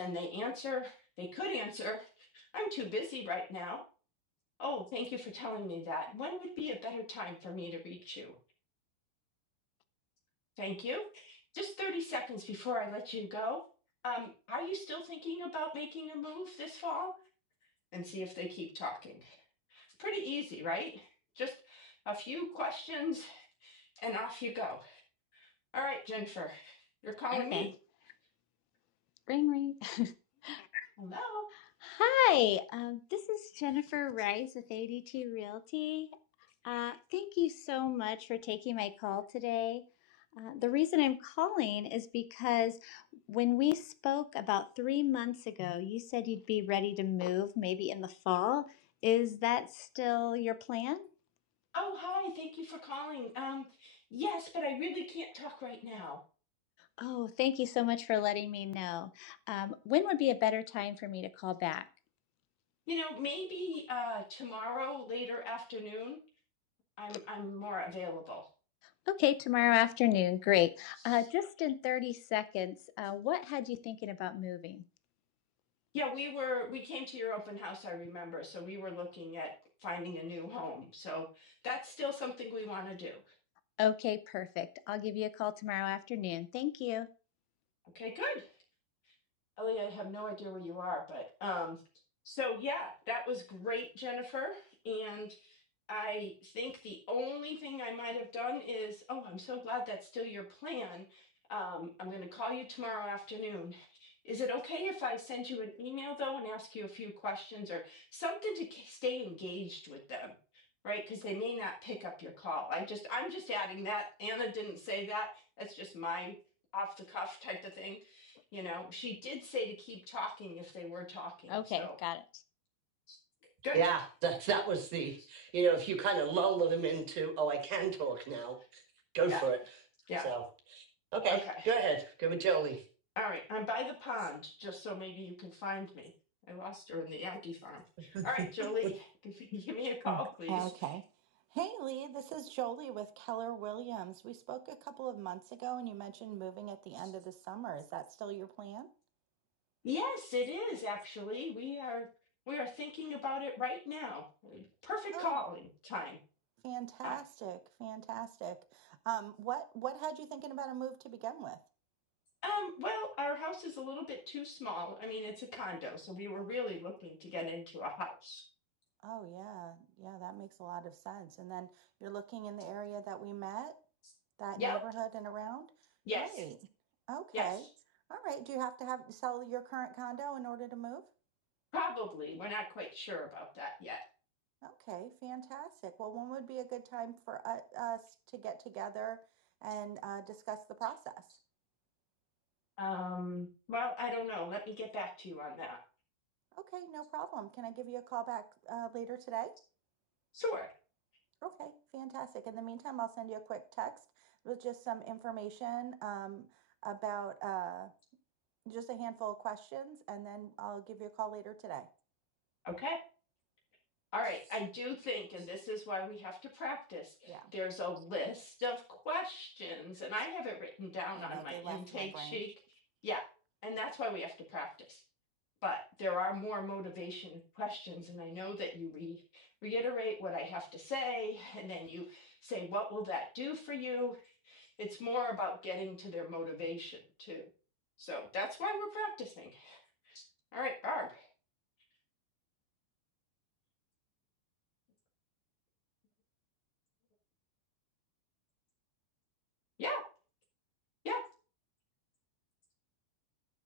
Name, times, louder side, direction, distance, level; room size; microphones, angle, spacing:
voice 1, 0.0-3.8 4.6-8.3 10.6-13.6 14.0-17.1 17.9-19.4 19.7-21.1 21.4-25.0 25.3-26.8 27.0-27.7 31.0-31.4 51.7-56.2 62.9-66.2 67.0-68.5 75.9-79.5 79.8-83.2 87.9-88.5 89.6-91.8 92.2-95.6 95.9-116.3 116.7-122.0 123.1-123.2 123.6-123.8 125.2-125.3 129.3-129.4 130.1-130.3 131.3-131.7 133.2-136.1 136.5-140.7 149.8-152.1 152.5-156.2 157.0-157.2 162.4-168.4 174.6-174.8 176.1-176.4 177.3-177.5 181.7-184.0 192.8-195.8 200.3-200.7 212.6-213.0 214.1-222.5 223.0-223.2 223.6-225.0 225.6-234.2 234.4-237.4 238.0-239.8 240.1-240.2 240.5-241.3 249.8-250.0 251.0-251.2, left 2 dB, 55° left, 2.4 m, -39 dB
voice 2, 27.3-27.7 29.3-30.1 30.4-30.9 31.8-36.1 36.7-39.8 40.3-43.0 43.3-48.7 49.0-51.1 57.0-61.8 67.1-67.2 69.1-74.8 83.8-87.1 121.5-122.2, left 14 dB, 90° left, 3.3 m, -32 dB
voice 3, 123.7-128.8 129.1-129.6 130.2-130.4 130.7-130.8 131.1-132.8 138.1-138.3, right 5 dB, 60° right, 3.0 m, -32 dB
voice 4, 140.5-141.0 141.5-148.9 155.1-155.4 156.6-161.6 169.0-173.8 174.4-175.7 176.1-176.6 177.1-177.7 178.1-181.0 184.6-188.0 188.3-189.2 189.6-191.2 196.5-199.6 201.4-203.9 204.2-206.5 206.8-207.9 208.7-211.9 217.3-217.5 221.1-222.4, right 12 dB, 85° right, 3.4 m, -41 dB
12.5 x 12.0 x 2.5 m
omnidirectional pair, 5.6 m